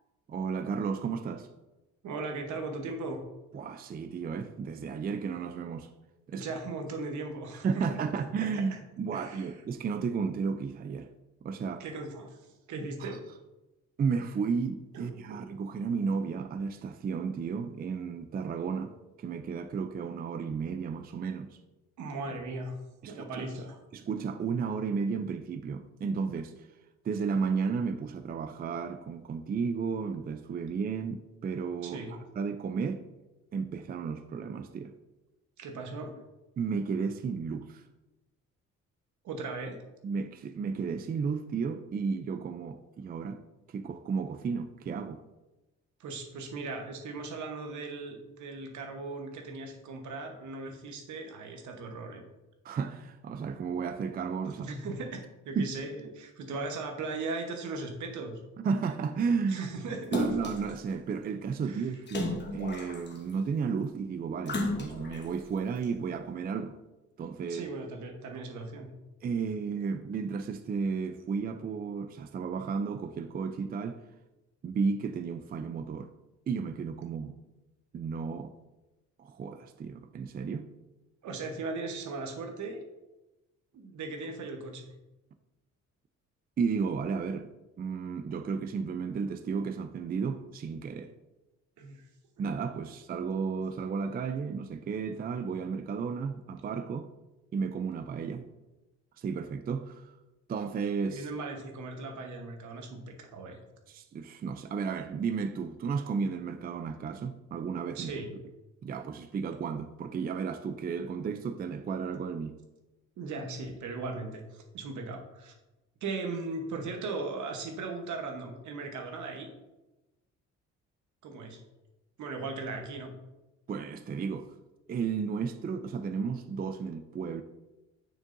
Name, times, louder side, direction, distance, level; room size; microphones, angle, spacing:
voice 1, 0.3-1.5 3.5-5.9 6.3-6.4 7.6-11.1 11.4-11.8 13.0-13.2 14.0-18.9 19.2-21.6 23.0-23.5 23.9-26.7 27.0-32.0 32.4-33.1 33.5-34.9 36.6-37.8 40.0-43.4 43.7-45.2 52.6-54.7 55.6-55.7 58.6-59.7 60.1-66.8 67.2-67.7 69.2-74.0 74.6-76.1 76.5-77.3 77.9-78.5 79.2-80.7 86.6-87.5 87.8-91.1 92.4-97.1 97.5-98.4 99.2-100.1 100.5-101.3 103.9-108.1 108.8-112.6 123.7-124.5 124.9-127.4, right 5 dB, 30° right, 0.4 m, -33 dB
voice 2, 2.0-3.2 6.3-8.0 8.4-8.8 9.1-9.6 11.8-12.4 12.7-13.2 14.9-15.4 22.0-22.8 23.0-23.8 31.8-32.2 35.6-36.2 39.2-39.8 46.0-52.3 54.6-58.4 59.5-60.2 61.6-61.9 67.5-68.9 81.2-82.8 83.7-84.9 91.8-92.1 101.1-103.6 107.9-108.3 113.2-115.5 116.0-119.6 121.2-121.6 122.2-123.1, right 3 dB, 70° right, 1.1 m, -38 dB
Splash splatter, 60.1-60.7 62.1-63.3 64.5-65.2 65.8-65.9, left 2 dB, 35° left, 1.1 m, -33 dB
6.4 x 6.4 x 2.6 m
cardioid pair, 90°, 30 cm